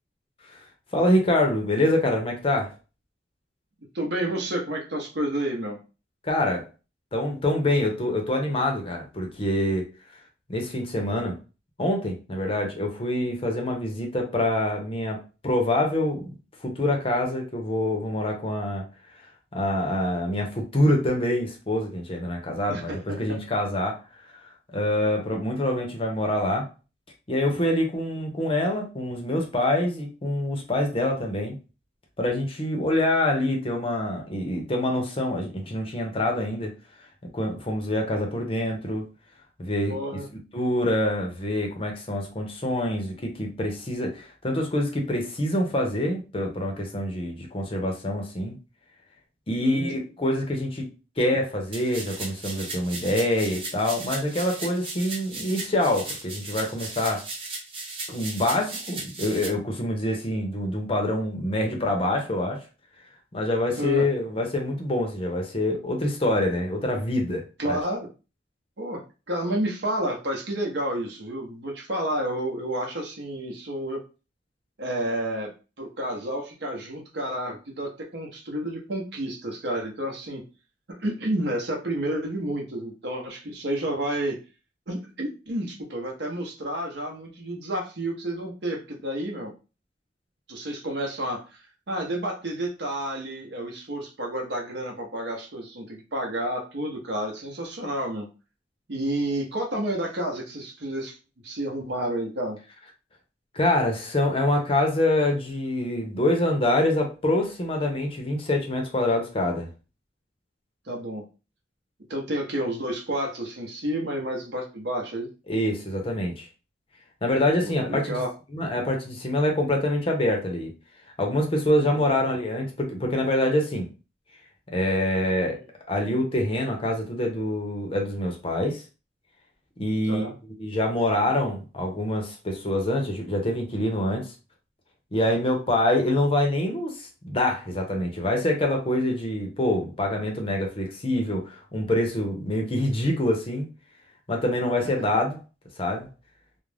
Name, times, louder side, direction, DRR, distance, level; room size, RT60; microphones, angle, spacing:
voice 1, 0.9-2.7 6.2-6.6 7.1-9.8 10.5-11.4 11.8-16.3 16.6-18.8 19.5-24.0 24.7-26.7 27.3-31.6 32.2-36.7 37.3-39.1 39.6-40.0 40.5-48.6 49.5-50.9 51.2-57.2 58.1-62.6 63.3-67.4 67.7-67.8 103.5-109.7 115.5-116.5 117.2-118.2 118.5-120.7 121.2-123.9 124.7-125.6 125.9-128.8 129.8-130.3 130.6-134.3 135.1-143.7 144.3-145.4 145.8-146.1, left 1 dB, 30° left, 2 dB, 0.6 m, -25 dB
voice 2, 3.9-5.8 22.7-23.4 39.9-40.3 49.6-49.9 63.8-64.1 67.6-68.0 68.8-69.0 69.3-74.0 74.8-75.5 75.8-80.4 80.9-84.4 84.9-89.5 90.5-98.3 98.9-101.2 101.4-102.6 110.9-111.2 112.1-115.3 117.6-118.3 122.0-122.1 125.5-125.6 130.1-130.3 145.1-145.2, right 1 dB, 65° right, 1 dB, 0.8 m, -30 dB
sound 1, 51.7-59.5, right 3 dB, 30° right, 0.6 m, -36 dB
2.4 x 2.0 x 3.2 m, 0.32 s
head